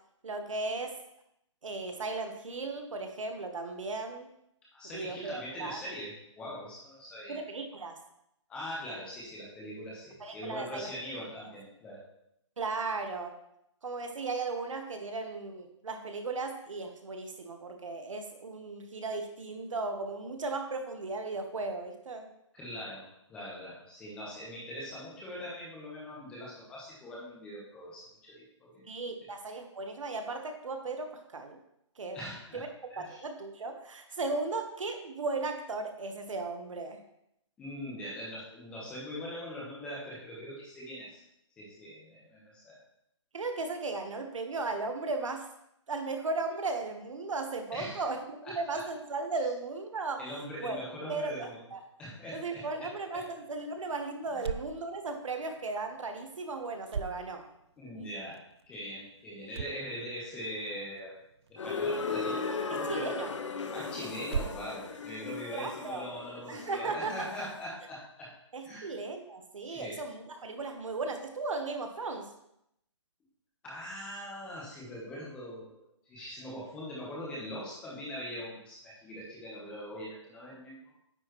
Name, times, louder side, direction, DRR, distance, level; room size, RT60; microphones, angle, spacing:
voice 1, 0.2-1.0 1.6-4.3 4.8-5.8 7.3-8.0 10.2-10.9 11.4-11.5 12.6-13.3 13.8-22.3 28.9-31.6 32.0-32.2 32.5-32.7 33.0-37.0 43.3-45.5 45.9-50.2 50.6-50.8 51.1-51.8 52.3-57.5 58.0-58.1 62.7-63.4 65.5-66.1 66.5-67.3 68.5-72.3, right 3 dB, 85° right, 5 dB, 1.2 m, -36 dB
voice 2, 4.7-7.4 8.5-12.0 22.5-23.0 23.3-28.9 32.1-32.6 32.9-33.2 37.6-41.2 41.6-42.7 47.7-48.0 48.4-48.5 50.2-51.7 52.0-52.6 53.1-53.2 54.3-54.5 57.8-58.4 58.7-61.1 61.5-63.1 63.7-68.3 68.6-68.9 69.6-69.9 73.6-80.9, equal, 5° left, -5 dB, 1.0 m, -42 dB
sound 1, 52.7-66.3, right 6 dB, 55° right, 0.4 m, -44 dB
sound 2, 61.6-67.5, left 4 dB, 70° left, 0.7 m, -36 dB
9.4 x 4.3 x 3.1 m, 0.78 s
hypercardioid pair, 170°, 16 cm